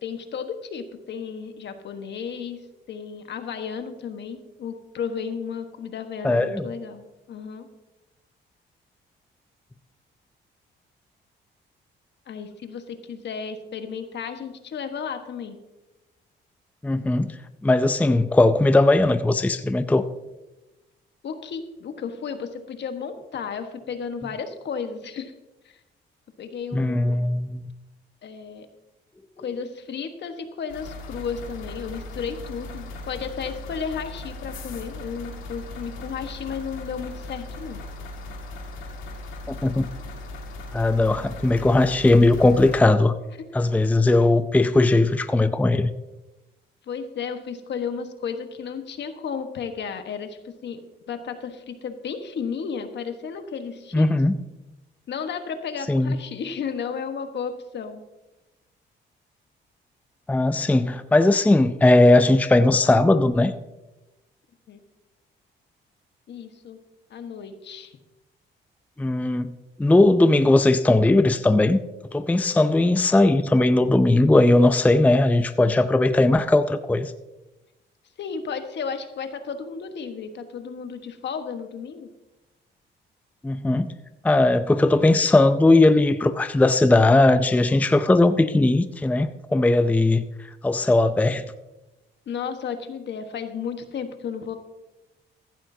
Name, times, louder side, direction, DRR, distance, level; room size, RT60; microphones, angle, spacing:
voice 1, 0.0-7.7 12.3-15.6 21.2-25.3 25.6-25.8 26.4-27.3 28.2-28.7 29.4-37.8 46.9-54.1 55.1-58.0 64.7-64.8 66.3-66.8 67.1-67.9 78.2-82.1 92.3-94.6, left 6 dB, 60° left, 7 dB, 1.3 m, -33 dB
voice 2, 6.2-6.7 16.8-17.4 17.6-20.0 26.7-27.6 39.5-39.9 40.7-43.2 43.5-45.9 53.9-54.4 55.9-56.1 60.3-63.5 69.0-69.5 69.8-71.8 72.1-77.1 83.4-83.9 84.2-90.2 90.6-91.4, left 2 dB, 10° left, 11 dB, 0.5 m, -18 dB
sound 1, 30.7-42.8, left 2 dB, 90° left, 2.0 m, -38 dB
15.0 x 11.5 x 2.7 m, 1.0 s
cardioid pair, 90°, 20 cm